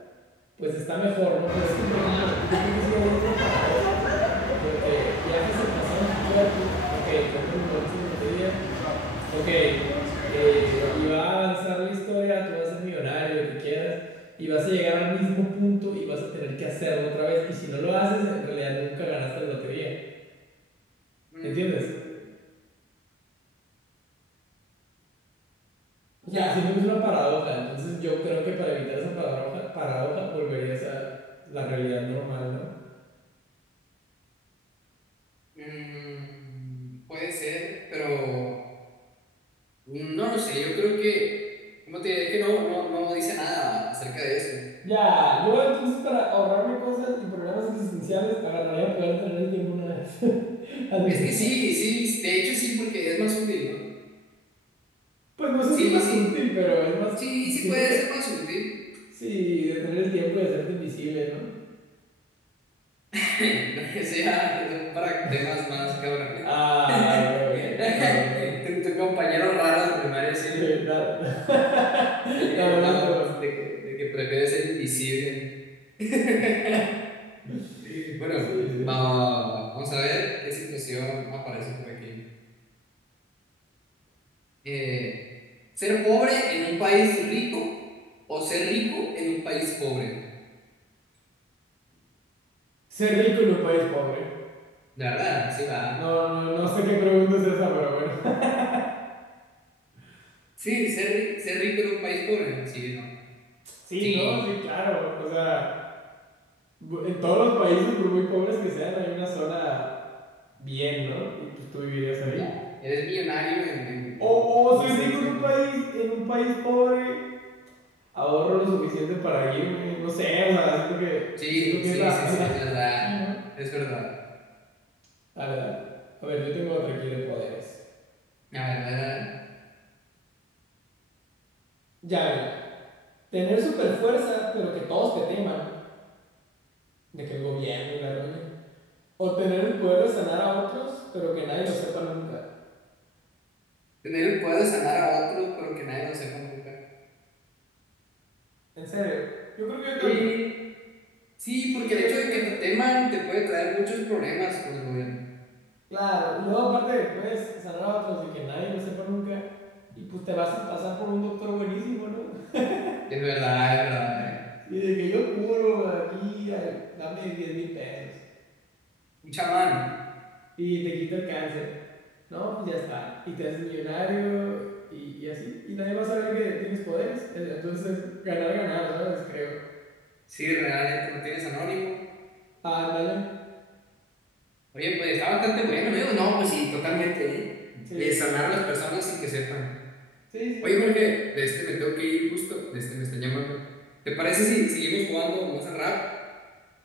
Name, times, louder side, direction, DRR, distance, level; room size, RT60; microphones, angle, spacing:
voice 1, 0.6-4.0 4.6-8.6 9.3-9.8 10.2-14.0 14.4-19.9 21.4-21.9 26.2-31.1 31.5-32.7 44.8-51.3 55.4-58.0 59.2-61.6 65.2-65.4 65.7-66.0 66.4-68.5 70.5-73.3 76.7-76.8 77.5-77.8 78.5-78.9 92.9-94.3 96.0-98.9 100.0-100.2 103.9-105.7 106.8-109.9 110.6-112.5 114.2-117.2 118.1-121.3 121.6-122.6 123.0-123.3 125.4-125.8 126.2-127.6 132.0-132.6 133.3-135.7 137.1-138.5 139.2-142.5 148.8-149.3 149.6-150.2 151.7-152.6 155.9-159.5 160.0-163.0 164.2-164.3 164.7-168.1 170.6-171.8 172.3-179.6 182.6-183.3 187.9-188.4 190.3-190.7, right 1 dB, 35° right, -5 dB, 0.6 m, -26 dB
sound 1, 1.5-11.1, left 1 dB, 75° left, 0.9 m, -28 dB
voice 2, 21.3-22.2 26.3-26.6 35.6-38.6 39.9-41.4 41.9-44.7 51.1-53.8 55.8-56.2 57.2-58.8 63.1-66.4 66.9-67.3 67.5-70.8 72.4-75.5 76.0-77.1 77.4-78.5 78.8-82.2 84.6-85.2 85.8-87.7 88.3-90.2 95.0-96.0 100.6-103.1 104.0-104.4 112.2-114.3 114.8-115.5 121.4-123.1 123.6-124.1 128.5-129.3 144.0-146.7 150.0-150.5 151.4-155.3 163.1-164.4 169.2-169.9 180.3-182.0 184.7-187.5 187.7-189.8 190.6-193.6 194.0-195.9, equal, ahead, -8 dB, 0.8 m, -27 dB
4.0 x 2.7 x 4.4 m, 1.4 s
head